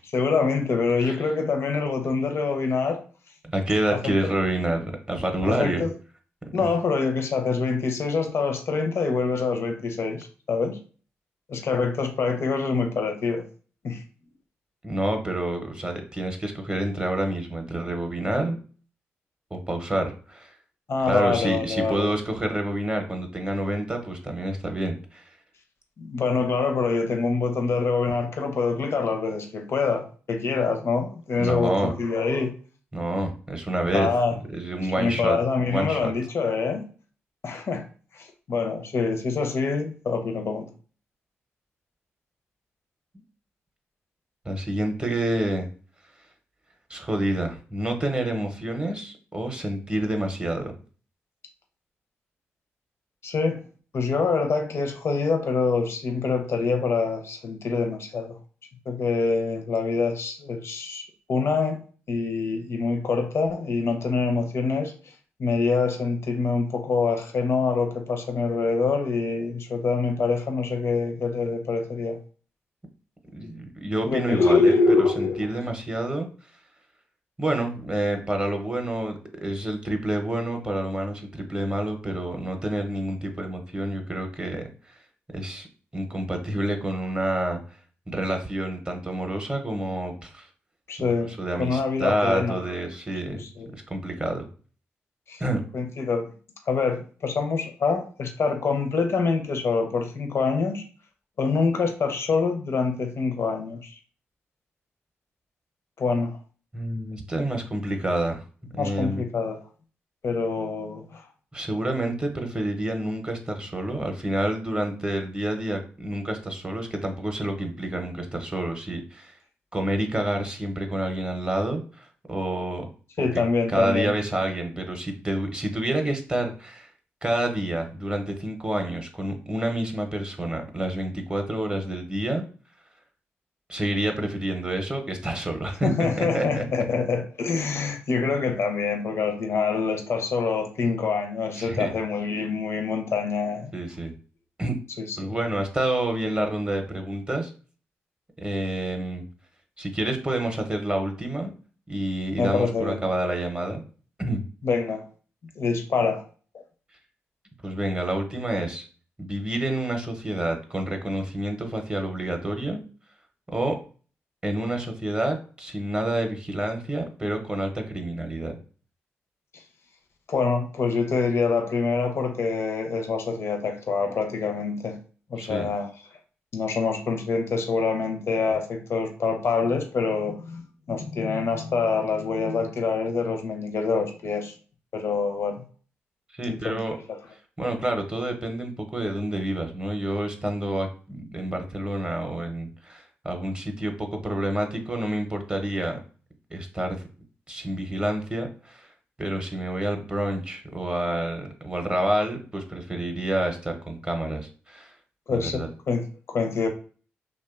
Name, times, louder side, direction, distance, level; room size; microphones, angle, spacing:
voice 1, 0.0-3.0 3.9-4.2 5.4-5.9 6.5-10.8 11.5-13.5 13.8-14.0 20.9-22.1 26.0-32.5 33.9-34.4 35.0-36.9 37.4-37.9 38.1-40.7 53.2-53.6 53.9-58.4 58.9-61.8 62.1-64.9 65.4-72.2 74.1-75.6 90.9-92.6 93.3-93.7 95.3-95.4 95.7-96.3 96.7-100.8 101.4-104.0 106.0-106.4 108.7-109.6 110.2-111.3 123.2-124.1 135.8-143.7 145.0-145.4 152.4-153.0 154.6-155.0 155.6-156.2 170.3-175.0 175.3-175.9 176.5-184.5 184.9-185.6 186.4-186.8 205.3-206.7, left 4 dB, 60° left, 0.5 m, -25 dB
voice 2, 3.4-5.8 6.6-6.7 14.8-18.6 19.5-20.6 21.1-25.2 31.4-31.9 32.9-34.1 34.5-35.4 35.7-36.1 44.5-45.7 46.9-50.7 73.3-74.7 75.2-76.3 77.4-85.0 85.3-85.7 85.9-87.6 88.1-90.5 91.0-91.1 91.4-93.4 93.7-94.5 95.4-95.6 106.7-108.4 108.7-109.2 111.5-119.3 119.7-122.9 123.2-123.3 123.7-126.9 127.2-132.4 133.7-136.6 141.5-141.9 143.7-144.1 144.6-144.8 145.2-147.5 148.4-149.2 149.8-151.5 151.9-153.8 154.2-154.4 157.6-158.9 159.2-162.8 163.5-163.8 164.4-168.5 175.4-175.7 186.3-187.0 187.6-196.0 196.5-197.0 197.5-198.9 199.2-204.9 205.3-205.7, right 1 dB, 20° right, 0.6 m, -28 dB
2.5 x 2.1 x 2.4 m
supercardioid pair, 45°, 5 cm